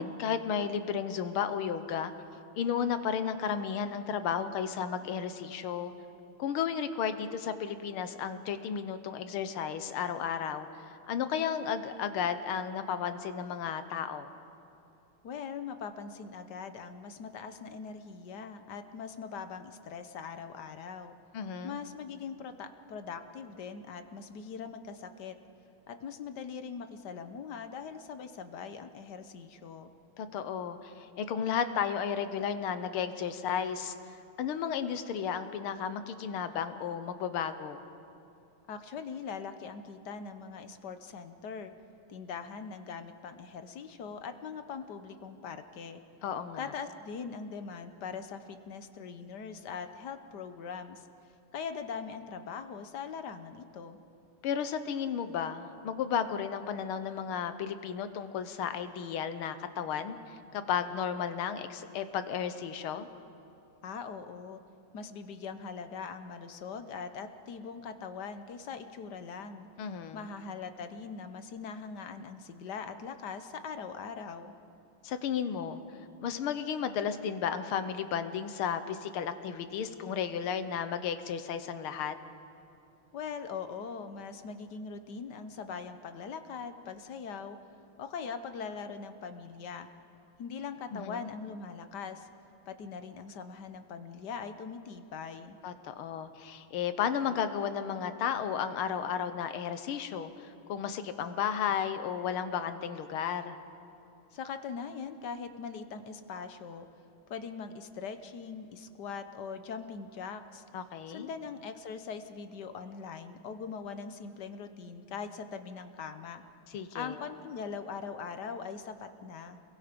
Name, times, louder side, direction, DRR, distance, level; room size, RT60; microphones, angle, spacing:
voice 1, 0.0-2.1 2.5-5.9 6.4-14.3 21.3-21.8 30.2-33.9 34.4-37.8 46.2-46.6 54.4-63.1 69.8-70.3 75.0-75.8 76.2-82.2 90.9-91.3 95.6-103.6 110.7-111.3 116.7-117.2, left 8 dB, 80° left, 10 dB, 1.8 m, -33 dB
voice 2, 15.2-21.1 21.6-25.4 25.9-29.9 38.7-41.7 42.1-46.0 46.6-51.0 51.5-54.0 63.8-64.6 64.9-69.7 70.1-74.5 83.1-87.6 88.0-89.9 90.4-92.3 92.7-95.6 104.3-106.9 107.3-110.6 111.1-116.4 116.9-119.6, left 6 dB, 60° left, 9 dB, 1.4 m, -41 dB
29.0 x 22.0 x 5.2 m, 2.7 s
omnidirectional pair, 2.4 m